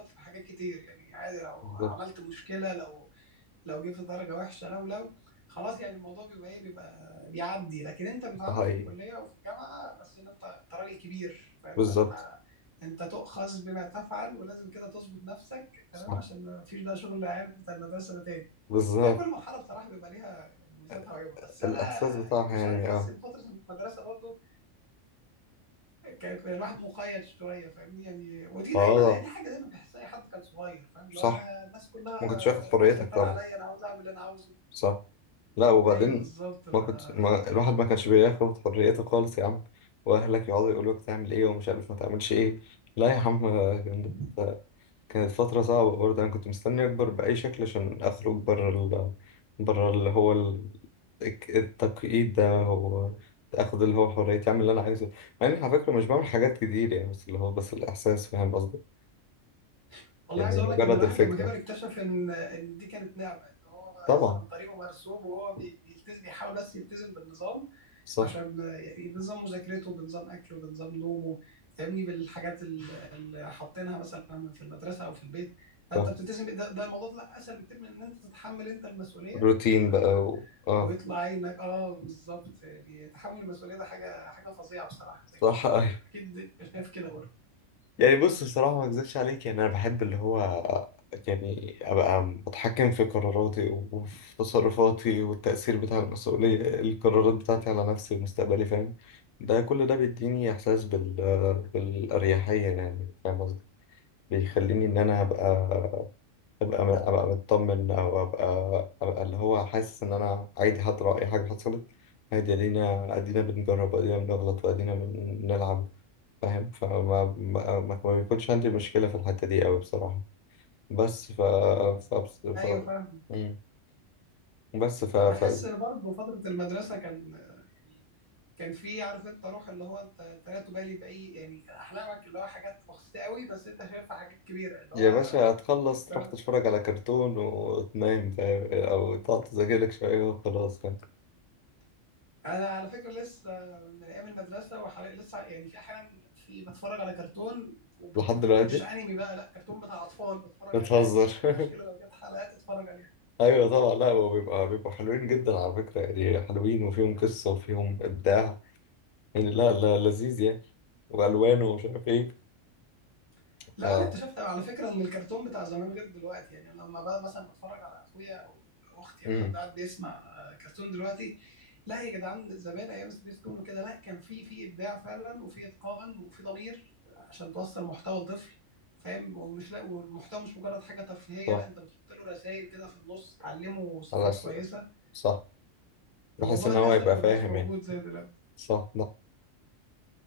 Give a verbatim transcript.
في حاجات كتير يعني عادي لو بالضبط. عملت مشكله، لو لو جبت درجه وحشه، لو لو خلاص يعني الموضوع بيبقى ايه بيبقى بيعدي. لكن انت بتتعامل في الكليه وفي الجامعه بس ان انت انت راجل كبير، فاهم؟ بالظبط. انت تؤخذ بما تفعل ولازم كده تظبط نفسك، تمام، عشان ما فيش ده شغل العيال بتاع المدرسه ده تاني. بالظبط. كل مرحله بصراحه بيبقى ليها ميزاتها وعيوبها، بس الاحساس بتاعها يعني اه فتره المدرسه برضه كان الواحد مقيد شويه، فاهمني يعني. ودي دايما دي حاجه دايما بيحسها اي حد كان صغير، فاهم؟ اللي هو الناس كلها ما كنتش واخد حريتك طبعا عليا، انا عاوز اعمل اللي انا عاوزه. صح. لا وبعدين بالظبط. ما كنت ما الواحد ما كانش بياخد حريته خالص يا عم، واهلك يقعدوا يقولوا لك تعمل ايه ومش عارف ما تعملش ايه. لا يا عم، كانت كانت فترة صعبة برضه. انا كنت مستني اكبر بأي شكل عشان اخرج بره ال... بره اللي هو ال... التقييد ده، هو اخد اللي هو حريتي اعمل اللي انا عايزه. مع اني على فكرة مش بعمل حاجات كتير يعني، بس اللي هو بس الاحساس، فاهم قصدي؟ والله عايز يعني اقول لك ان مجرد الواحد لما كبر الفكرة. اكتشف ان ان دي كانت نعمه، ان هو طبعا. اصلا طريقه مرسوم وهو بي- بيلتزم، بيحاول بس يلتزم بالنظام، صح. عشان يعني بنظام مذاكرته، بنظام اكله، بنظام نومه، فاهمني، بالحاجات ال- اللي حاطينها مثلا في المدرسه او في البيت. فانت صح. بتلتزم، ده, ده الموضوع لا اسهل بكتير من ان انت تتحمل انت المسؤوليه روتين بقى و... و... اه ويطلع عينك. اه بالظبط، يعني تحمل المسؤوليه ده حاجه حاجه فظيعه بصراحه. صح. ايوه. اكيد شايف كده برضه. يعني بص الصراحة ما اكذبش عليك، يعني انا بحب اللي هو يعني ابقى متحكم في قراراتي وفي تصرفاتي والتأثير بتاع المسؤولية، القرارات بتاعتي على نفسي ومستقبلي، فاهم؟ ده كل ده بيديني احساس بال... بالاريحية يعني، فاهم قصدي؟ بيخليني ان انا ابقى ابقى ابقى مطمن، او ابقى ابقى اللي هو حاسس ان انا عادي حتى لو اي حاجة حصلت عادي. ادينا ادينا بنجرب، ادينا بنغلط، وادينا بنلعب، فاهم؟ فما ما, ما, ما بيكونش عندي مشكلة في الحتة دي أوي بصراحة. بس ف ف, ف... ايوه فاهم. مم. بس ف, ف... بحس ان برضه فتره المدرسه كان كان في، عارف انت، روح اللي هو انت انت لا تبالي باي، يعني كان احلامك اللي هو حاجات بسيطه قوي بس انت شايفها حاجات كبيره، اللي يا باشا هو هتخلص تروح فاهم. تتفرج على كرتون وتنام، فاهم؟ أو تقعد تذاكر لك شوية وخلاص، فاهم؟ انا على فكره لسه من ايام المدرسه وحاليا لسه يعني في احيانا في بتفرج على كرتون، لحد ومش دلوقتي انمي بقى، لا كرتون بتاع اطفال بتفرج عليه عادي، بتهزر. مفيش مشكله لو جت حلقات اتفرج عليها. أيوة طبعا. لا هو بيبقى بيبقوا حلوين جدا على فكرة، يعني حلوين وفيهم قصة وفيهم إبداع يعني. لا لا لذيذ يعني، وألوانه ومش عارف إيه. لا انا ف اكتشفت على فكره ان الكرتون بتاع زمان غير دلوقتي، يعني لما بقى مثلا بتفرج على اخويا او اختي او حد مم. قاعد بيسمع آه، كرتون دلوقتي، لا يا جدعان زمان ايام سبيس تون وكده، لا كان في في ابداع فعلا وفي اتقان وفي ضمير عشان توصل محتوى لطفل، فاهم؟ ومش لا والمحتوى مش مجرد حاجه ترفيهيه، لا صح. انت بتحط له رسائل كده في النص تعلمه على صفات س- كويسه. صح. بحس الموضوع إن ده هو للاسف يبقى ما بقاش فاهم يعني. موجود زي دلوقتي. صح. لا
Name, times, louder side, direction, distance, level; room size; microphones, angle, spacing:
voice 1, 0.0-3.4 3.6-5.1 5.5-12.3 12.8-15.6 15.9-18.4 19.0-24.3 26.0-32.8 33.1-34.5 35.9-37.7 44.1-44.3 59.9-80.0 80.8-85.2 86.1-87.3 122.5-123.2 125.3-128.0 128.6-135.3 136.1-136.6 142.4-148.4 148.7-151.1 151.7-153.1 163.8-168.6 168.9-176.8 177.1-178.5 179.0-184.1 184.4-184.8 186.4-188.3, right 1 dB, 15° right, 1.7 m, -39 dB
voice 2, 8.5-8.8 11.8-12.1 16.1-16.2 18.7-19.2 20.9-21.0 21.6-23.1 28.7-29.2 31.2-31.4 32.2-33.3 34.7-35.0 35.6-36.2 36.7-36.8 37.1-39.6 40.1-42.6 43.0-44.1 44.4-44.5 45.1-49.1 49.6-50.7 51.2-53.2 53.5-58.7 60.4-61.5 64.1-64.4 68.1-68.3 75.9-76.1 79.3-80.9 85.4-86.0 88.0-90.9 91.3-98.9 99.4-103.6 104.3-106.1 106.6-111.8 112.3-115.9 116.4-120.2 120.9-122.8 123.3-123.5 124.7-125.6 134.9-141.0 148.1-148.8 150.7-151.7 153.4-158.6 159.3-160.6 161.1-162.3 163.8-164.1 169.2-169.5 181.5-181.6 184.1-184.4 185.2-185.4 186.4-187.6 188.7-189.0, left 6 dB, 90° left, 1.0 m, -26 dB
3.3 x 2.3 x 3.6 m
omnidirectional pair, 1.3 m